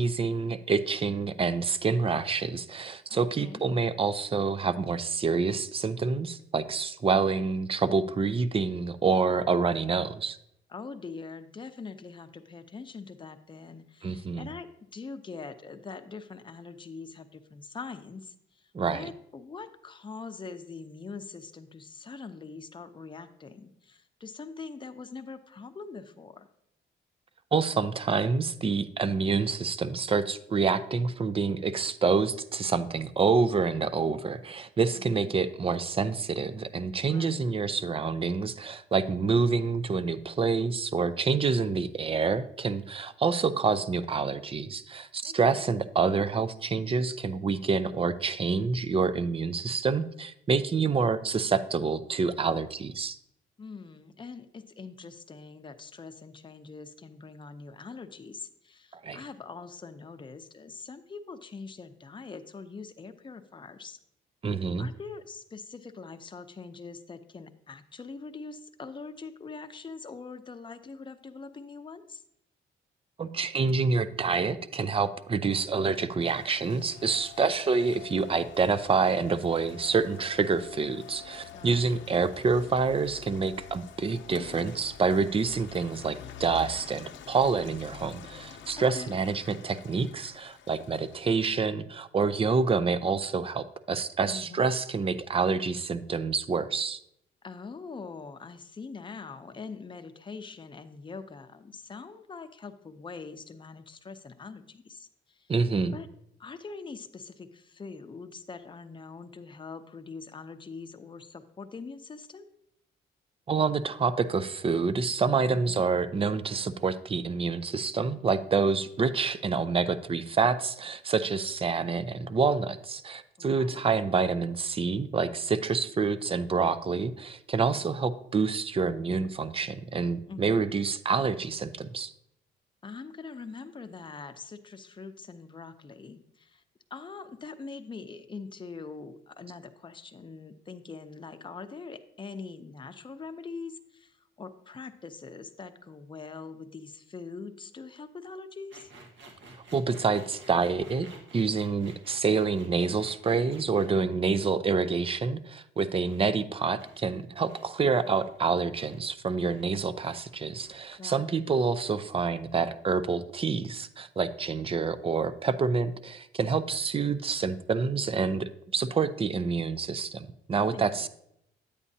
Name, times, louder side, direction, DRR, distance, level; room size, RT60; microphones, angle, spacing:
voice 1, 0.0-10.4 14.0-14.5 18.7-19.1 27.5-53.2 58.9-59.2 64.4-64.9 73.2-97.0 105.5-106.0 113.5-132.1 149.7-151.1 151.3-171.1, right 5 dB, 30° right, 14 dB, 0.5 m, -27 dB
voice 2, 3.1-3.6 10.7-26.5 34.9-35.3 37.0-37.5 45.2-45.8 53.6-64.0 64.8-72.2 81.5-81.8 88.8-89.1 94.3-94.6 97.4-105.5 105.9-106.1 106.4-112.5 115.5-115.8 123.4-123.8 130.3-130.6 132.8-136.6 136.9-148.9 153.9-154.2 161.0-161.2 170.5-171.1, left 4 dB, 25° left, 8 dB, 0.7 m, -43 dB
Rain, 76.2-91.6, left 8 dB, 70° left, 0.8 m, -47 dB
sound 1, 148.7-153.9 156.0-156.3 156.8-157.2 157.4-157.7 158.0-158.4 158.7-159.0 159.4-159.7 160.0-160.2 160.5-160.9, right 2 dB, 70° right, 1.5 m, -52 dB
9.9 x 8.4 x 2.7 m, 0.77 s
cardioid pair, 90°, 20 cm